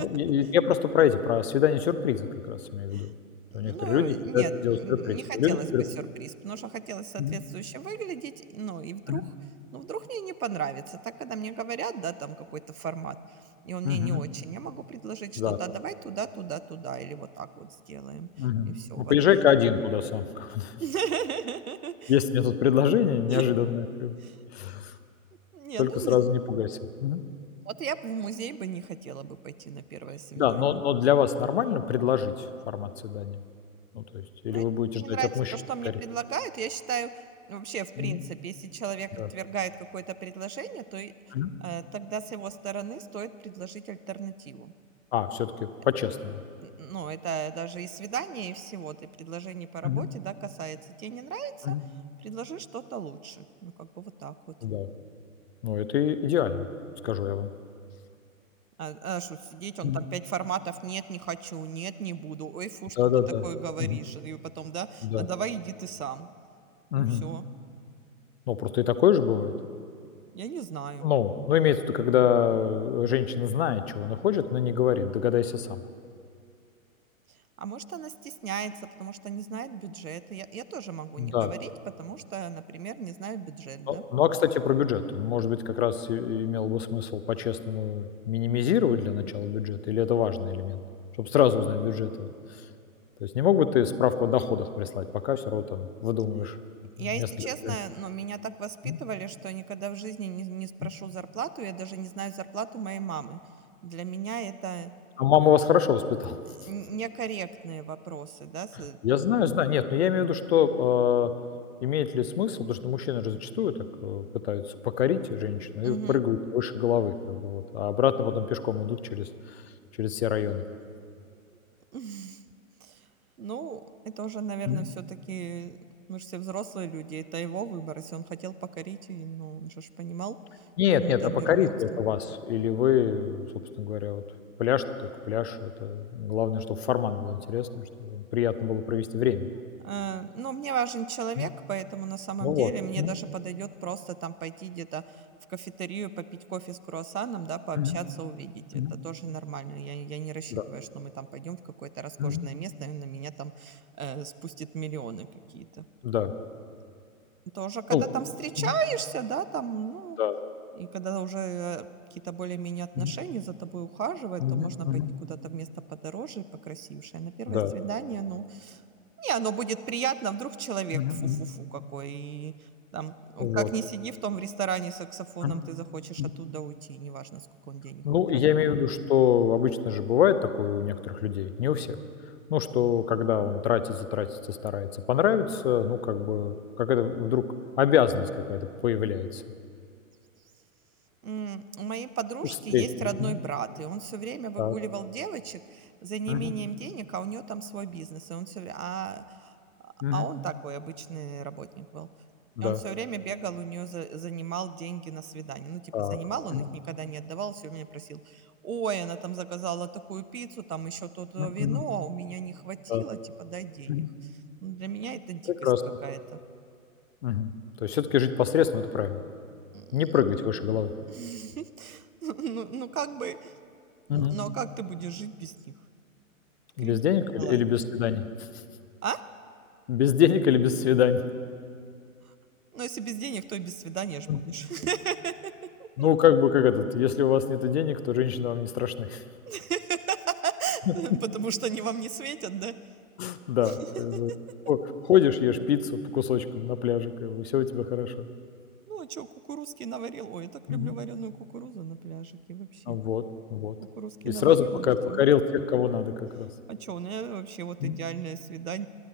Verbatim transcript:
Не не я просто про эти, про свидания-сюрпризы как раз имею в виду. Что некоторые Ну, люди нет, пытаются делать н не сюрприз. Люди хотелось бы говорят сюрприз, потому что хотелось Мгм. соответствующе выглядеть. Ну, и вдруг, Мгм. ну, вдруг мне не понравится. Так, когда мне говорят, да, там какой-то формат, и он мне не Мгм. очень, я могу предложить Да. что-то: "А давай туда, туда, туда, или вот так вот сделаем". И Мгм. всё, Ну, в этом поезжай-ка один туда сам. Есть у меня тут предложение неожиданное, как бы. Не, Только ну не сразу не пугайся. Мгм. Вот я б в музей бы не хотела бы пойти на первое Да, но свидание. но для вас нормально предложить формат свидания? Ну, то есть или Мне вы будете не ждать от нравится то, мужчины что мне скорее? предлагают. Я считаю, вообще, в Мгм. принципе, если человек Да. отвергает какое-то предложение, то и, Мгм. э, тогда с его стороны стоит предложить альтернативу. А, всё-таки по-честному. Н ну, это даже и свидание, и всего. Ты предложений по работе, да, Мгм. касается. Те не нравится- Мгм. предложи что-то лучше. Ну, как бы вот так вот. Да. Ну, это и идеально, скажу я вам. А а шо сидеть, он там пять Мгм. форматов: "Нет, не хочу. Нет, не буду. Ой, фу, что ты Да-да-да. такое Мгм. говоришь". И потом, да: "А Да. давай иди ты сам". И всё. Мгм. Ну, просто и такое же бывает. Я не знаю. Ну ну, имеется в виду, когда, э, женщина знает, чего она хочет, но не говорит: "Догадайся сам". А может, она стесняется, потому что не знает бюджет. Я я тоже могу не Да. говорить, потому что, например, не знаю бюджет, да. Ну ну, а, кстати, про бюджет. Может быть, как раз и имел бы смысл по-честному минимизировать для начала бюджет, или это важный элемент, чтоб сразу узнать бюджеты? То есть не мог бы ты справку о доходах прислать, пока всё равно там выдумываешь Я, если место честно, свидания? ну, меня так Мгм. воспитывали, что никогда в жизни не не спрошу зарплату. Я даже не знаю зарплату моей мамы. Для меня это А мама вас хорошо воспитала. н некорректные вопросы, да, с Я знаю знаю. Нет, но я имею в виду, что, а, имеет ли смысл, потому что мужчины же зачастую так, э, пытаются покорить женщину и Мгм. прыгают выше головы, как бы вот, а обратно потом пешком идут через через все районы. Ну, это уже, наверно, Мгм. всё-таки мы ж все взрослые люди. Это его выбор. Если он хотел покорить, и, ну, он же ж понимал, что Нет ему нет, а это покорит ли нравится. это вас? Или вы, собственно говоря, вот пляж так пляж. Это главное, чтоб формат был интересный, чтобы приятно было провести время. Э, ну, мне важен Мгм. человек, поэтому на самом Ну деле вот. мне даже Мгм. подойдет просто там пойти где-то в кафетерию, попить кофе с круассаном, да, пообщаться, Мгм. увидеть. Это Мгм. тоже нормально. Я я не Да. рассчитываю, что мы там пойдем в какое-то роскошное Мгм. место, и он на меня там, э, спустит миллионы какие-то. Да. Тоже, когда там Ну Мгм. встречаешься, да, там, ну, Да. и когда уже, э, какие-то более-менее Мгм. отношения, за тобой ухаживают, то Мгм. можно пойти Мгм. куда-то в место подороже и покрасивше. А на первое Да. свидание, ну, не, оно будет приятно, вдруг человек Мгм. Мгм. фу-фу-фу какой, и там, как ни Вот. сиди в том ресторане с саксофоном, ты Мгм. захочешь Мгм. оттуда уйти, неважно, сколько он денег Ну, я потратил. имею в виду, что обычно же бывает такое у некоторых людей, не у всех. Ну, что когда он тратится тратится, старается понравиться, ну, как бы, какая-то вдруг обязанность какая-то появляется. М, у моей Ну, подружки есть встретить. родной Мгм. брат, и он всё время Так. выгуливал девочек за неимением Мгм. денег, а у неё там свой бизнес. И он всё вре а а он Мгм. такой обычный работник был. И он Да. всё время бегал у неё, за занимал деньги на свидание. Ну, типа, Так. занимал, он их Мгм. никогда не отдавал, всё время просил: "Ой, она там заказала такую пиццу, там еще то-то Мгм. Мгм. вино, а у меня не Так. хватило, типа, дай денег". Мгм. Ну, для меня это дикость Прекрасно. какая-то. Мгм. То есть всё-таки жить посредством- это правильно. Не прыгать выше головы. Ну ну, как бы, ну ну, а Мгм. как ты будешь жить без них? Без Криво денег или или без свиданий? А? Без денег или без свиданий? Ну, если без денег, то и без свидания ж М. будешь. Ну, как бы, как этот: "Если у вас нету денег, то женщины вам не страшны". Потому что они вам не светят, да? Да, как бы хо ходишь, ешь пиццу по кусочкам на пляже, как бы, всё у тебя хорошо. Ну, а чё, кукурузки наварил. Ой, я так люблю Мгм. варёную кукурузу на пляжике, А, вообще. вот вот. Кукурузки И сразу наварил, пока детям покорил тех, кого надо как раз. А чё, ну, я вообще вот Мгм. идеальное свидань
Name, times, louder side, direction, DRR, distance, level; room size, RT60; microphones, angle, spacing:
voice 1, 0.0-3.1 3.5-5.8 7.2-7.4 9.1-9.3 13.8-14.2 15.4-15.6 18.4-20.7 22.1-24.1 24.5-24.9 25.8-27.2 30.4-32.5 32.7-33.4 33.9-35.4 38.0-38.2 39.2-39.3 41.3-41.5 45.1-46.4 49.8-50.1 51.6-51.8 54.6-54.9 55.6-56.6 57.0-57.5 59.8-60.0 63.0-63.5 63.8-64.0 65.0-65.2 66.9-67.2 68.5-69.5 71.0-75.8 81.2-81.5 83.9-90.8 91.2-92.3 93.2-96.6 97.0-97.8 98.8-99.0 100.8-100.9 105.2-106.4 109.0-111.3 111.8-113.7 114.0-119.3 120.0-120.6 124.7-124.8 130.8-133.4 133.8-134.2 134.6-139.5 141.4-141.5 142.4-142.7 143.0-143.1 147.8-148.0 148.7-148.9 150.5-150.7 152.2-152.5 156.0-156.3 157.9-158.0 158.6-158.7 160.2-160.4 163.0-163.2 164.4-165.1 167.5-167.7 170.9-171.4 173.4-173.7 175.4-175.7 176.2-176.3 178.0-182.0 182.5-187.4 187.8-189.4 192.7-192.8 193.2-193.4 194.6-194.7 196.3-196.5 200.0-200.3 202.6-202.8 205.9-206.2 206.5-206.7 211.4-211.8 212.9-213.0 213.9-214.1 215.5-215.8 217.2-217.5 217.8-219.2 219.9-220.9 224.1-224.4 226.8-228.2 229.9-231.2 234.3-234.4 236.0-239.2 240.9-241.0 243.2-244.3 244.7-244.8 245.0-248.3 250.7-250.9 252.9-253.2 253.5-253.8 254.2-256.5 257.8-258.0, left 9 dB, 50° left, 12 dB, 0.7 m, -25 dB
voice 2, 3.5-9.3 9.7-19.4 20.8-22.1 23.3-23.5 24.2-24.4 25.5-26.3 27.7-30.8 34.5-34.6 35.0-37.2 37.5-41.1 41.6-44.7 46.6-51.7 52.2-54.3 58.8-63.0 63.4-66.3 66.9-67.5 70.3-71.1 77.6-81.7 82.0-84.0 97.0-103.4 103.8-104.9 106.6-109.2 115.8-116.2 121.9-122.4 122.8-123.0 123.4-123.8 124.2-125.8 126.1-130.6 131.0-131.7 139.8-145.2 145.5-155.3 155.5-155.9 157.5-160.2 160.7-168.8 169.2-172.5 172.9-178.0 178.3-178.7 191.2-199.5 200.1-202.1 202.6-214.0 214.6-215.7 216.0-216.4 219.7-220.2 221.1-223.6 224.1-225.7 226.8-227.0 227.4-227.6 229.0-229.2 232.7-235.5 235.8-236.1 239.5-242.7 243.6-243.8 244.1-244.2 248.9-253.0 253.8-255.2 256.7-258.9, right 8 dB, 80° right, 16 dB, 0.7 m, -35 dB
22.0 x 11.0 x 4.5 m, 2.3 s
figure-of-eight pair, 120°, 42 cm